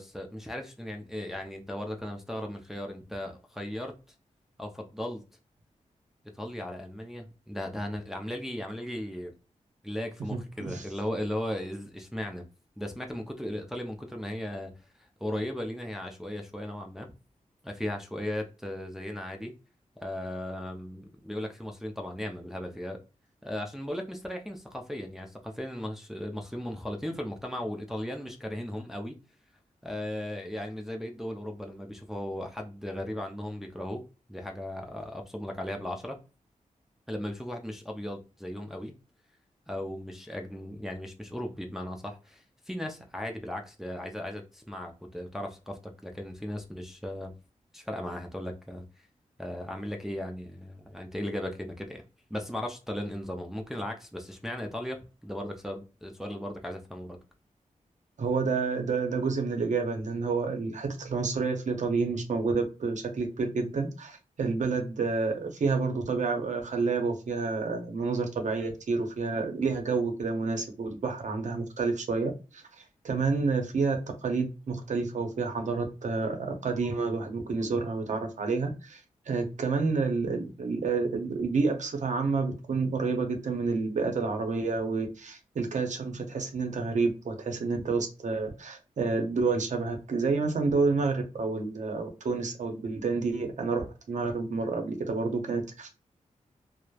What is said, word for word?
بس مش عارف شنو يعني إيه يعني. انت برضك انا مستغرب من الخيار. انت خيرت او فضلت ايطاليا على المانيا. ده ده انا عامله لي عامله لي لاج في مخي كده، اللي هو اللي هو إز- اشمعنى ده. سمعت من كتر ايطاليا، من كتر ما هي قريبه لينا، هي عشوائيه شويه نوعا ما، فيها عشوائيات آه، زينا عادي. بيقول لك في مصريين طبعا ياما بالهبل فيها. آه، عشان بقول لك مستريحين ثقافيا، يعني ثقافيا المص- المصريين منخلطين في المجتمع، والايطاليان مش كارهينهم قوي. آه، يعني مش زي بقية دول أوروبا لما بيشوفوا حد غريب عنهم بيكرهوه. دي حاجة أبصم لك عليها بالعشرة. لما بيشوفوا واحد مش أبيض زيهم قوي، أو مش أجن يعني مش مش أوروبي بمعنى صح، في ناس عادي بالعكس، ده عايزة عايزة تسمعك وت- وتعرف ثقافتك. لكن في ناس مش آه، مش فارقة معاها، تقول لك آه، آه، أعمل لك إيه يعني، آه، أنت إيه اللي جابك هنا كده يعني. بس ما أعرفش الطليان إيه نظامهم، ممكن العكس. بس اشمعنى إيطاليا؟ ده برضك سبب السؤال اللي برضك عايز أفهمه برضك. هو ده ده ده جزء من الإجابة، إن هو حتة العنصرية في الإيطاليين مش موجودة بشكل كبير جدا. البلد آه، فيها برضو طبيعة خلابة، وفيها مناظر طبيعية كتير، وفيها ليها جو كده مناسب، والبحر عندها مختلف شوية. كمان فيها تقاليد مختلفة، وفيها حضارات آه، قديمة الواحد ممكن يزورها ويتعرف عليها. آه، كمان ال- ال- ال- البيئة بصفة عامة بتكون قريبة جدا من البيئات العربية، والكالتشر مش هتحس إن أنت غريب، وهتحس إن أنت وسط آه، آه، دول شبهك، زي مثلا دول المغرب أو ال- أو تونس أو البلدان دي. أنا رحت المغرب مرة قبل كده برضو، كانت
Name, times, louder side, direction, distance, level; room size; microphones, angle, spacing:
voice 1, 0.0-3.9 4.6-5.2 6.3-9.3 9.8-12.4 12.8-14.7 15.0-17.1 17.6-19.5 20.0-23.0 23.4-29.1 29.8-34.0 34.3-36.2 37.1-38.9 39.7-47.3 47.7-48.8 49.4-52.0 52.3-57.2, left 1 dB, 5° right, 0.4 m, -36 dB
voice 2, 10.3-10.8 58.2-72.6 73.0-74.0 74.2-79.0 79.3-95.9, right 4 dB, 65° right, 0.7 m, -29 dB
3.0 x 2.0 x 2.2 m
cardioid pair, 75°, 13 cm